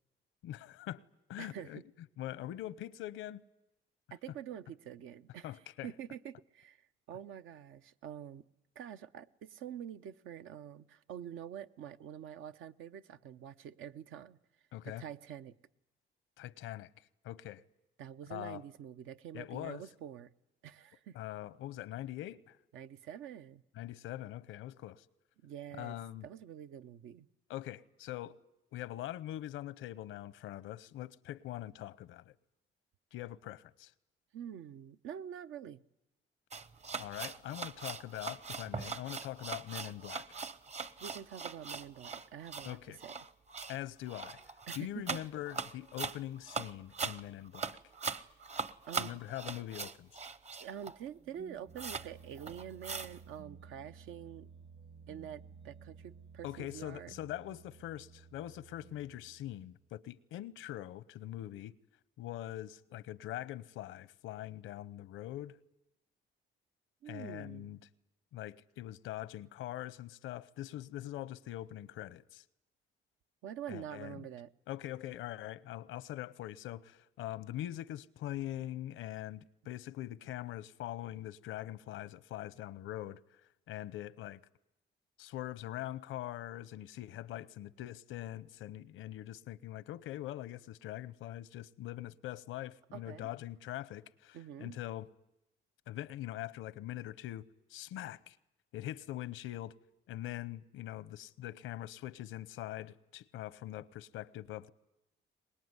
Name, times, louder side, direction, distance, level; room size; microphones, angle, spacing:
voice 1, 0.4-1.0 1.3-1.8 2.2-3.4 5.4-5.9 14.7-15.0 16.4-16.9 17.2-17.6 18.3-18.6 19.3-19.8 21.1-22.6 23.7-25.0 25.8-26.3 27.5-28.4 28.7-32.3 33.1-33.9 37.0-40.4 42.6-43.0 43.7-44.4 44.7-47.8 48.9-50.1 56.4-61.7 62.2-65.6 67.1-67.9 68.3-72.4 73.7-74.2 74.7-83.2 83.7-84.4 85.2-95.1 95.9-98.4 98.7-99.7 100.1-104.7, left 13 dB, 90° left, 0.8 m, -43 dB
voice 2, 1.4-1.8 4.1-5.5 5.8-6.8 7.1-8.4 8.8-14.4 14.8-15.6 18.0-20.3 20.6-21.2 22.7-23.6 25.4-27.3 34.3-35.8 41.0-43.1 44.7-45.2 48.9-49.2 50.6-54.5 55.1-57.1 67.0-67.7 73.4-74.5 79.6-79.7 92.9-93.3 94.3-94.8, right 9 dB, 85° right, 0.8 m, -46 dB
sound 1, 36.5-51.1 51.3-51.4 51.8-52.1 52.4-53.2, right 5 dB, 35° right, 0.8 m, -41 dB
sound 2, 51.2-60.0, right 6 dB, 65° right, 2.0 m, -55 dB
23.0 x 20.0 x 9.7 m
cardioid pair, 90°, 20 cm